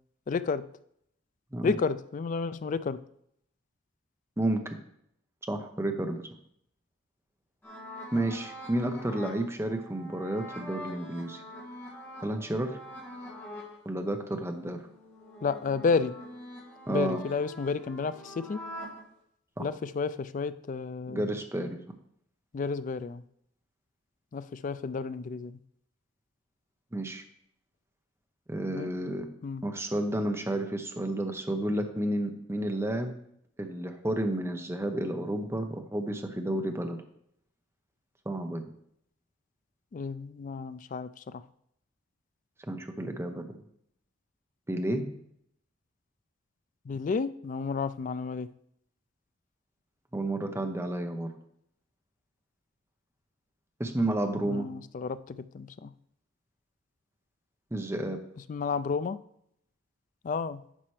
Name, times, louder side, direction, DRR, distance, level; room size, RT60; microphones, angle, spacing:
voice 1, 0.3-0.6 1.6-3.0 15.4-16.1 16.9-18.6 19.6-21.3 22.5-23.2 24.3-25.6 28.7-28.9 29.4-29.6 39.9-41.1 46.9-48.5 54.4-55.9 58.5-59.2 60.2-60.6, left 4 dB, 40° left, 14 dB, 0.3 m, -31 dB
voice 2, 4.4-4.8 5.5-6.2 8.1-11.4 12.2-12.8 13.8-14.8 16.9-17.2 19.6-19.7 21.1-21.8 26.9-27.2 28.5-29.3 29.6-33.1 33.6-37.0 38.3-38.6 42.6-43.6 44.7-45.0 50.1-51.3 53.8-54.7 57.7-58.2, right 1 dB, 15° right, 5 dB, 0.7 m, -31 dB
sound 1, 7.6-13.8 14.2-19.0, equal, 10° left, 1.6 m, -44 dB
9.9 x 5.7 x 3.2 m, 0.71 s
head